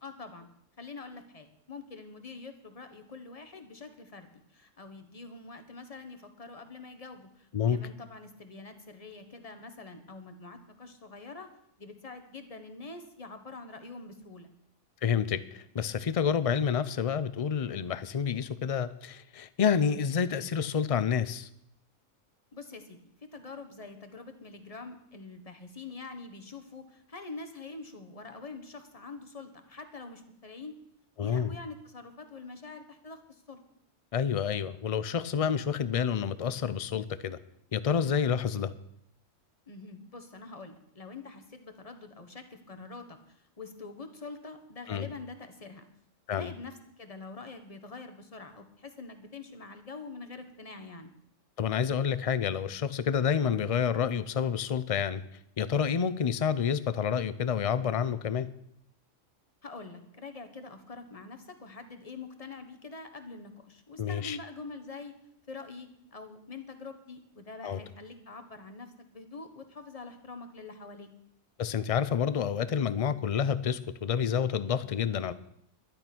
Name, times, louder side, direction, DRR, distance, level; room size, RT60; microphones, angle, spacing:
voice 1, 0.0-0.5 0.8-11.5 11.8-14.5 22.5-30.7 31.2-33.6 39.7-45.8 46.3-51.1 59.6-65.1 65.5-71.1, left 3 dB, 30° left, 7 dB, 1.3 m, -45 dB
voice 2, 15.0-21.5 31.2-31.5 34.1-37.4 37.7-38.7 44.9-45.1 46.3-46.5 51.6-55.2 55.6-58.5 64.0-64.4 67.6-67.8 71.6-75.3, left 7 dB, 45° left, 14 dB, 0.5 m, -29 dB
12.5 x 10.0 x 6.1 m, 0.73 s
omnidirectional pair, 1.3 m